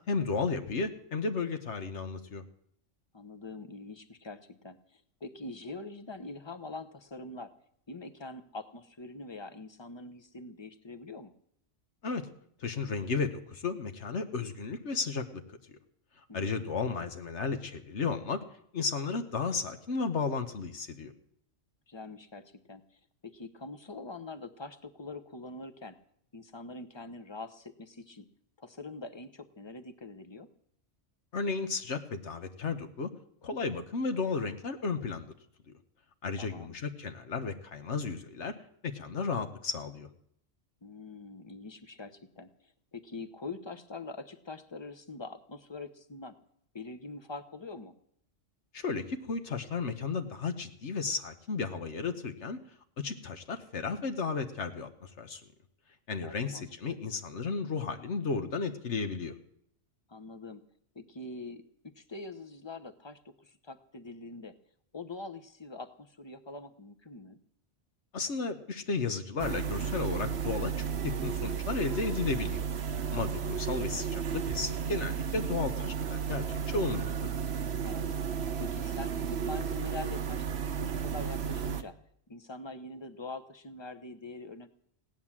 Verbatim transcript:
Hem doğal yapıyı hem de bölge tarihini anlatıyor. Anladığım ilginçmiş gerçekten. Peki jeolojiden ilham alan tasarımlar bir mekanın atmosferini veya insanların hislerini değiştirebiliyor mu? Evet, taşın rengi ve dokusu mekana özgünlük ve sıcaklık katıyor. Hı hı. Ayrıca doğal malzemelerle çevrili olmak insanlara daha sakin ve bağlantılı hissediyor. Güzelmiş gerçekten. Peki kamusal alanlarda taş dokuları kullanılırken insanların kendini rahatsız etmesi için tasarımda en çok nelere dikkat ediliyor? Örneğin sıcak ve davetkar doku, kolay bakım ve doğal renkler ön planda tutuluyor. Ayrıca Tamam. yumuşak kenarlar ve kaymaz yüzeyler mekanda rahatlık sağlıyor. Hmm, ilginçmiş gerçekten. Peki koyu taşlarla açık taşlar arasında atmosfer açısından belirgin bir fark oluyor mu? Şöyle ki koyu taşlar mekanda daha ciddi ve sakin bir hava yaratırken açık taşlar ferah ve davetkar bir atmosfer sunuyor. Yani renk Tamam, seçimi insanların ruh halini doğrudan etkileyebiliyor. anladım. Peki üç D yazıcılarla taş dokusu taklit edildiğinde o doğal hissi ve atmosferi yakalamak mümkün mü? Aslında üç D yazıcılarla görsel olarak doğala çok yakın sonuçlar elde edilebiliyor. Ama dokunsal ve sıcaklık hissi genellikle doğal taşlardan gerçekçi olmuyor. Anladım. Peki sentetik malzemelerle taş dokusuna bu kadar yaklaşınca insanlar yine de doğal taşın verdiği değeri öne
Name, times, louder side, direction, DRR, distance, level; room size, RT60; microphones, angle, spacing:
voice 1, 0.1-2.4 12.0-12.3 12.6-15.4 16.3-18.4 18.7-21.1 31.3-33.1 33.4-35.3 36.2-38.5 38.8-40.1 48.7-52.6 53.0-55.4 56.1-59.3 68.1-72.7 73.1-77.4, left 4 dB, 70° left, 7 dB, 1.4 m, -33 dB
voice 2, 3.1-7.5 7.9-11.3 16.3-16.7 21.9-26.0 26.3-28.3 28.6-30.5 36.4-36.7 40.8-46.3 46.7-47.9 56.2-56.7 60.1-60.6 60.9-64.5 64.9-67.4 73.2-73.6 77.8-78.2 78.6-82.0 82.3-84.7, left 3 dB, 25° left, 9 dB, 0.9 m, -44 dB
sound 1, 69.4-81.8, right 7 dB, 65° right, 1.1 m, -33 dB
17.0 x 10.5 x 7.3 m, 0.68 s
omnidirectional pair, 1.2 m